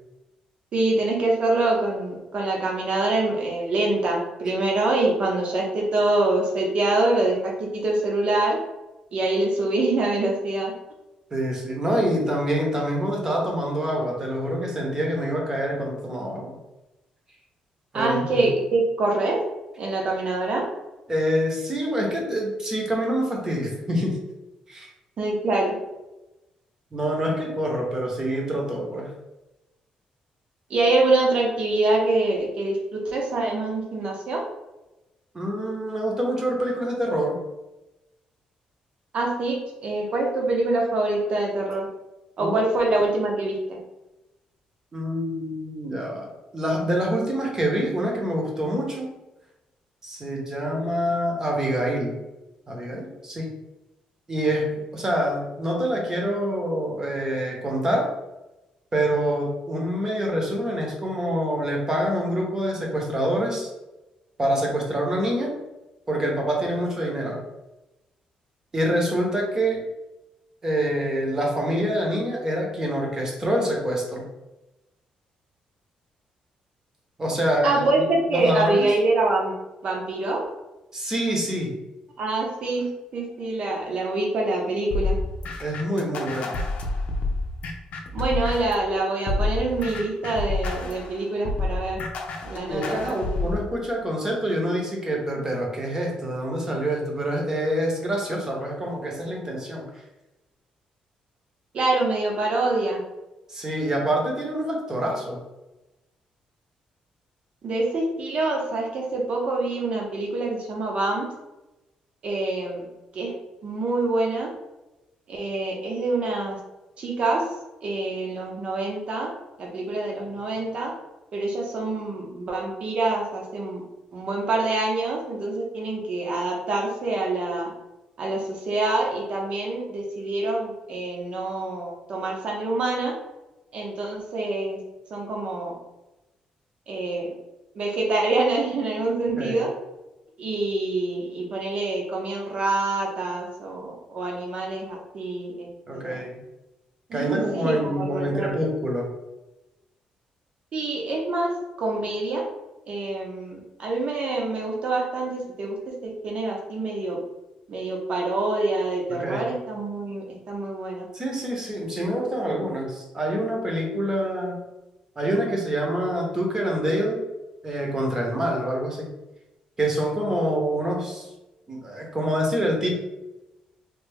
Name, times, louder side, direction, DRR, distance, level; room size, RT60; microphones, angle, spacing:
voice 1, 0.7-8.6 9.1-10.7 17.9-19.4 19.8-20.7 25.2-25.7 30.7-34.4 39.1-41.9 42.4-43.8 77.6-79.5 79.8-80.5 82.2-85.2 88.1-92.0 92.4-93.2 101.7-103.0 107.6-111.3 112.2-112.9 113.1-113.3 113.6-114.5 115.3-116.6 117.0-117.5 117.8-119.3 119.6-120.9 121.3-123.8 124.1-127.7 128.2-133.1 133.7-134.8 135.1-135.7 136.9-137.3 137.7-139.7 140.4-146.2 147.1-148.6 150.7-151.5 151.8-152.5 152.9-157.2 157.7-161.1, right 2 dB, 50° right, 0 dB, 0.8 m, -25 dB
voice 2, 11.3-16.6 17.9-18.5 21.1-24.2 24.7-24.9 26.9-29.1 35.3-37.4 42.4-42.6 44.9-49.1 50.0-52.2 52.7-53.5 54.3-58.1 58.9-63.7 64.4-65.6 66.1-67.4 68.7-69.8 70.6-74.3 77.2-77.9 78.3-78.9 80.9-81.8 85.6-86.6 92.7-99.8 103.5-105.4 139.4-139.6 145.9-146.4 147.1-149.1 159.2-159.5 161.1-164.6 165.2-167.2 167.6-169.1 169.8-171.3 171.7-172.9, equal, 25° right, 0 dB, 0.8 m, -26 dB
sound 1, 84.9-88.8 89.3-93.6, left 2 dB, 70° left, 0.5 m, -29 dB
3.3 x 2.3 x 3.4 m, 1.0 s
cardioid pair, 120°, 2 cm